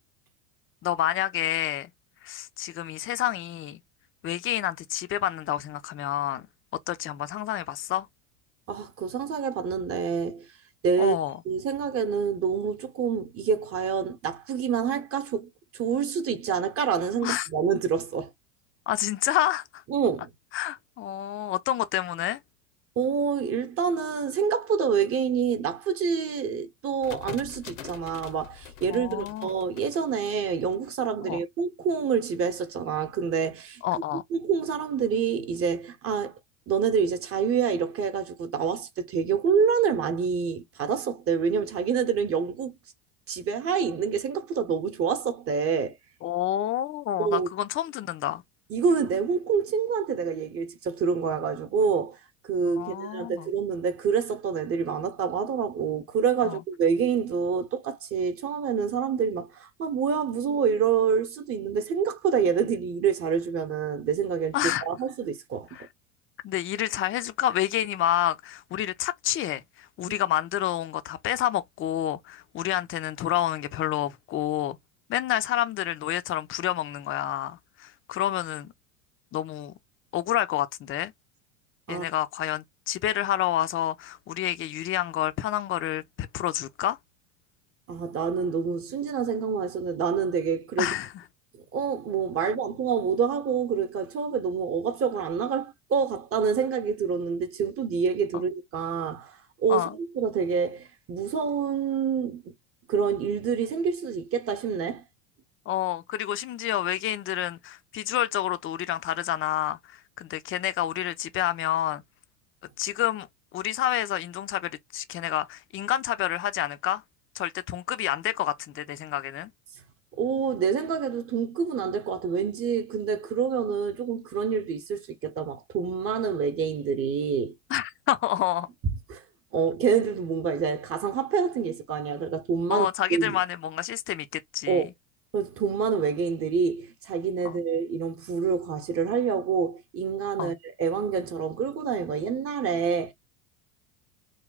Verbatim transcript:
너 만약에 지금 이 세상이 외계인한테 지배받는다고 생각하면 어떨지 한번 상상해 봤어? 아, 그 상상해 봤는데, 내 어, 생각에는 너무 조금 이게 과연 나쁘기만 할까? 좋 좋을 수도 있지 않을까라는 생각이 나는 들었어. 아, 진짜? 어, 어, 어떤 것 때문에? 어, 일단은 생각보다 외계인이 나쁘지도 않을 수도 있잖아. 막, 예를 어, 들어서 예전에 영국 어, 사람들이 홍콩을 지배했었잖아. 근데 어, 그 어, 홍콩 사람들이 이제, 아, 너네들 이제 자유야 이렇게 해가지고 나왔을 때 되게 혼란을 많이 받았었대. 왜냐면 자기네들은 영국 지배하에 있는 게 생각보다 너무 좋았었대. 어, 나 그건 처음 듣는다. 이거는 내 홍콩 친구한테 내가 얘기를 직접 들은 거여가지고 그 걔네들한테 어, 들었는데 그랬었던 애들이 많았다고 하더라고. 그래가지고 어, 외계인도 똑같이 처음에는 사람들이 막 아 뭐야 무서워 이럴 수도 있는데 생각보다 얘네들이 일을 잘해주면은 내 생각엔 더 잘할 수도 있을 것 같아. 근데 일을 잘 해줄까? 외계인이 막 우리를 착취해. 우리가 만들어 온 거 다 뺏어 먹고, 우리한테는 돌아오는 게 별로 없고, 맨날 사람들을 노예처럼 부려먹는 거야. 그러면은 너무 억울할 것 같은데? 아, 얘네가 과연 지배를 하러 와서 우리에게 유리한 걸, 편한 거를 베풀어 줄까? 아 나는 너무 순진한 생각만 했었는데 나는 되게 그래도 어, 뭐, 말도 안 통하고 뭐도 하고, 그러니까 처음에 너무 억압적으로 안 나갈 것 같다는 생각이 들었는데, 지금 또 네 얘기 어, 들으니까, 어, 어. 생각보다 되게 무서운 그런 일들이 생길 수도 있겠다 싶네. 어, 그리고 심지어 외계인들은 비주얼적으로도 우리랑 다르잖아. 근데 걔네가 우리를 지배하면 지금 우리 사회에서 인종차별이 걔네가 인간차별을 하지 않을까? 절대 동급이 안 될 것 같은데, 내 생각에는. 오, 내 생각에도 동급은 안 될 것 같아. 왠지, 근데 그러면은 조금 그런 일도 있을 수 있겠다. 막 돈 많은 외계인들이 어, 걔네들도 뭔가 이제 가상화폐 같은 게 있을 거 아니야. 그러니까 돈 많은 어, 자기들만의 뭔가 시스템이 어, 있겠지. 그래서 돈 많은 외계인들이 어, 자기네들 이런 부를 과시를 하려고 인간을 어, 애완견처럼 끌고 다니는 거야. 옛날에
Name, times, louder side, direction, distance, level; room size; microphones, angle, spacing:
voice 1, 0.8-1.9 2.2-3.8 4.2-6.5 6.7-8.1 11.0-11.4 17.2-17.5 18.9-19.8 20.5-22.4 28.8-29.5 31.2-31.4 33.8-34.2 46.2-48.4 52.7-53.5 56.4-56.6 64.5-64.8 65.7-65.9 66.4-74.8 75.1-78.7 79.3-79.7 80.1-81.1 81.9-87.0 90.8-91.2 92.4-92.5 98.3-98.5 99.7-100.0 105.7-112.0 112.8-113.3 113.5-117.0 117.3-119.5 127.7-128.7 132.7-134.9 137.4-137.6 140.4-140.5, left 12 dB, 30° left, 0.5 m, -29 dB
voice 2, 8.7-10.5 10.8-11.2 11.5-15.5 15.8-18.3 19.9-20.3 23.0-33.8 34.3-36.3 36.7-42.7 43.3-46.0 47.2-47.5 48.7-52.2 52.5-64.6 64.8-65.7 81.9-82.0 87.9-90.9 91.7-102.5 102.9-105.0 120.2-127.5 129.1-129.2 129.5-133.4 134.7-134.9 135.3-143.1, right 6 dB, 35° right, 0.9 m, -27 dB
sound 1, 27.0-30.9, left 9 dB, 75° left, 1.0 m, -44 dB
3.3 x 2.2 x 3.7 m
hypercardioid pair, 90°, 41 cm